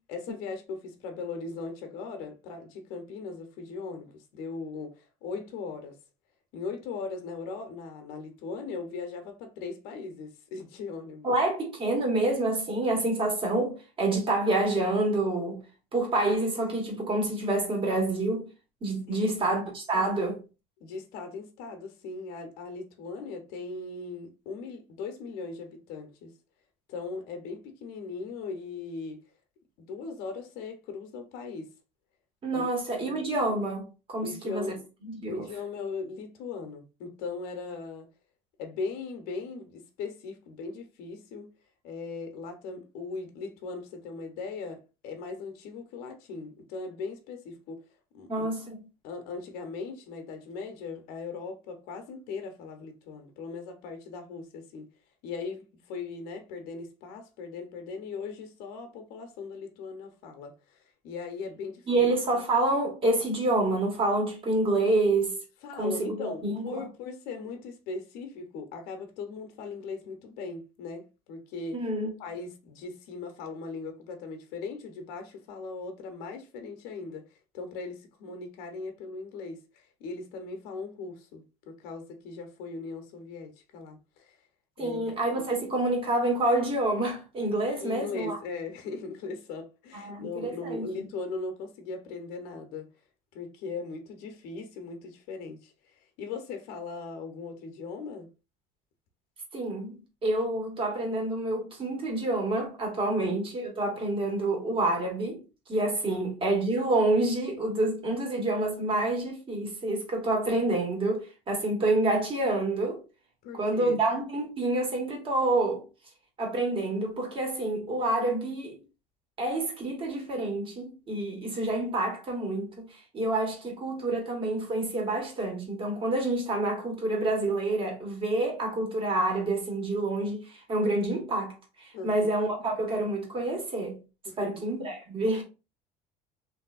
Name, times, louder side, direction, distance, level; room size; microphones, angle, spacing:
voice 1, 0.1-6.0 6.5-11.3 19.1-19.6 20.8-26.3 26.9-29.2 29.8-31.7 32.5-33.2 34.2-34.8 35.3-38.1 38.6-41.5 41.8-47.8 48.1-48.5 49.0-54.9 55.2-62.1 65.6-71.8 72.2-77.2 77.5-84.4 84.8-85.1 87.8-92.9 93.3-98.3 103.1-103.3 106.1-106.3 113.4-114.0 131.9-132.3 134.3-134.6, left 4 dB, 70° left, 0.8 m, -39 dB
voice 2, 11.2-15.6 15.9-18.5 18.8-20.4 32.4-34.7 35.0-35.5 48.3-48.9 61.9-65.4 65.7-66.9 71.7-72.1 84.8-88.4 89.9-91.0 99.5-105.4 105.7-113.0 113.5-115.8 116.4-118.8 119.4-134.0 134.4-135.4, right 2 dB, 35° right, 1.4 m, -28 dB
3.2 x 2.7 x 2.4 m
cardioid pair, 125°, 16 cm